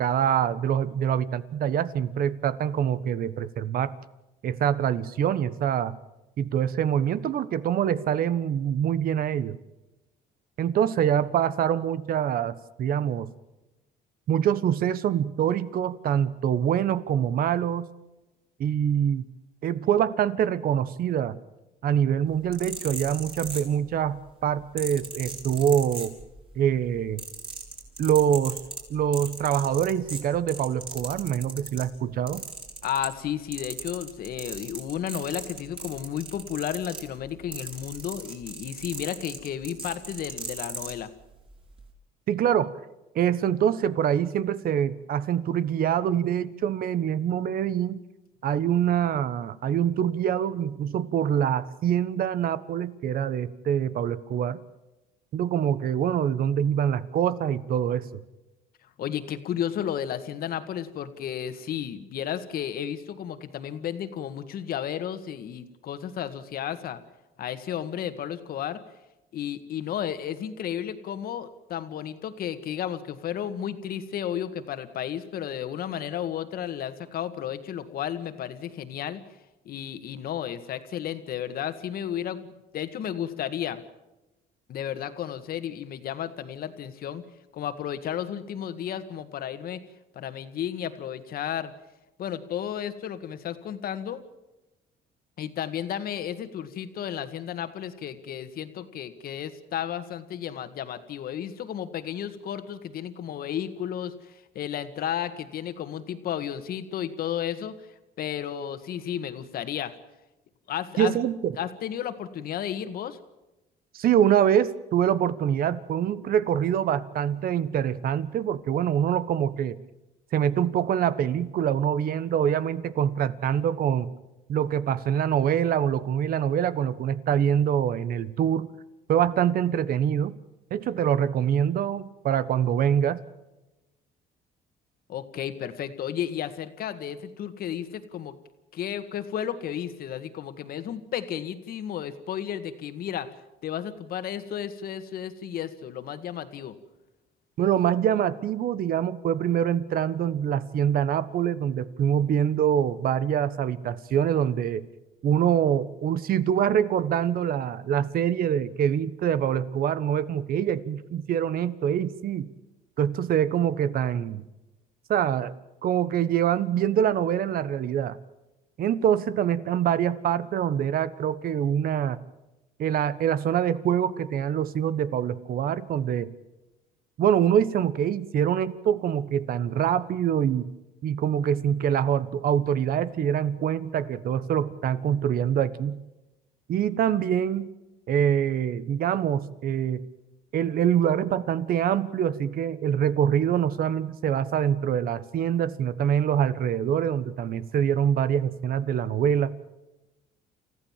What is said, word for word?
cada, de los, de los habitantes de allá siempre tratan como que de preservar esa tradición y, esa, y todo ese movimiento porque todo les sale muy bien a ellos. Entonces ya pasaron muchas, digamos, muchos sucesos históricos, tanto buenos como malos, y eh, fue bastante reconocida a nivel mundial. De hecho, allá muchas, muchas partes estuvo eh, los, los trabajadores y sicarios de Pablo Escobar, me imagino que sí la has escuchado. Ah, sí, sí, de hecho eh, hubo una novela que se hizo como muy popular en Latinoamérica y en el mundo, y, y sí, mira que, que vi parte de, de la novela. Sí, claro, eso entonces por ahí siempre se hacen tours guiados, y de hecho en el mismo Medellín hay, una, hay un tour guiado incluso por la hacienda Nápoles, que era de este Pablo Escobar, como que, bueno, de dónde iban las cosas y todo eso. Oye, qué curioso lo de la hacienda Nápoles, porque sí, vieras que he visto como que también venden como muchos llaveros y, y cosas asociadas a, a ese hombre de Pablo Escobar, y, y no, es, es increíble cómo tan bonito que, que digamos que fueron muy triste, obvio que para el país, pero de una manera u otra le han sacado provecho, lo cual me parece genial, y, y no, está excelente, de verdad, sí me hubiera, de hecho me gustaría de verdad conocer, y, y me llama también la atención como aprovechar los últimos días como para irme para Medellín y aprovechar, bueno, todo esto lo que me estás contando, y también dame ese tourcito en la hacienda Nápoles que, que siento que, que está bastante llama, llamativo. He visto como pequeños cortos que tienen como vehículos, eh, la entrada que tiene como un tipo de avioncito y todo eso, pero sí, sí, me gustaría. ¿Has, has, ¿has tenido la oportunidad de ir vos? Sí, una vez tuve la oportunidad, fue un recorrido bastante interesante porque, bueno, uno como que se mete un poco en la película, uno viendo, obviamente contrastando con lo que pasó en la novela, con lo que uno ve en la novela, con lo que uno está viendo en el tour. Fue bastante entretenido, de hecho te lo recomiendo para cuando vengas. Ok, perfecto. Oye, y acerca de ese tour que diste, como ¿qué, qué fue lo que viste? Así como que me des un pequeñísimo spoiler de que, mira, te vas a topar esto, esto, esto, esto y esto, lo más llamativo. Bueno, lo más llamativo, digamos, fue primero entrando en la hacienda Nápoles, donde fuimos viendo varias habitaciones, donde uno, un, si tú vas recordando la, la serie de, que viste de Pablo Escobar, uno ve como que, ey, aquí hicieron esto, ey, sí, todo esto se ve como que tan, o sea, como que llevan viendo la novela en la realidad. Entonces también están varias partes donde era, creo que una... En la, en la zona de juegos que tenían los hijos de Pablo Escobar, donde, bueno, uno dice como que hicieron esto como que tan rápido y, y como que sin que las autoridades se dieran cuenta que todo eso lo están construyendo aquí. Y también, eh, digamos, eh, el, el lugar es bastante amplio, así que el recorrido no solamente se basa dentro de la hacienda, sino también en los alrededores, donde también se dieron varias escenas de la novela.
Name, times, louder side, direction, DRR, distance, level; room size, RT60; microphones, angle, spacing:
voice 1, 0.0-3.9 4.4-5.9 6.4-9.6 10.6-13.3 14.3-17.9 18.6-19.3 19.6-21.4 21.8-26.1 26.6-27.2 28.0-28.6 28.9-32.4 42.3-42.7 43.1-48.0 48.4-54.6 55.3-58.1 111.0-111.5 113.9-119.8 120.3-124.1 124.5-128.7 129.1-130.4 130.7-133.2 147.6-154.8 155.2-162.5 163.0-164.4 165.1-165.5 165.8-168.2 168.8-172.2 172.8-176.3 177.2-180.7 181.0-186.0 186.7-187.7 188.1-190.1 190.5-199.5, right 9 dB, 60° right, 15 dB, 1.2 m, -25 dB
sound 1, 22.3-24.1 24.8-26.5 26.8-31.9 32.3-33.3 33.5-40.9 41.7-41.8, right 4 dB, 30° right, 5.2 m, -37 dB
voice 2, 32.8-41.1 59.0-67.0 67.4-68.8 69.3-79.2 79.7-83.8 84.7-87.2 87.5-89.8 90.2-91.7 92.2-94.2 95.4-107.7 108.2-109.9 110.7-111.2 111.5-113.2 135.1-138.4 138.7-143.3 143.6-146.7, left 9 dB, 60° left, 10 dB, 1.8 m, -33 dB
29.0 x 15.0 x 7.4 m, 1.0 s
cardioid pair, 110°, 17 cm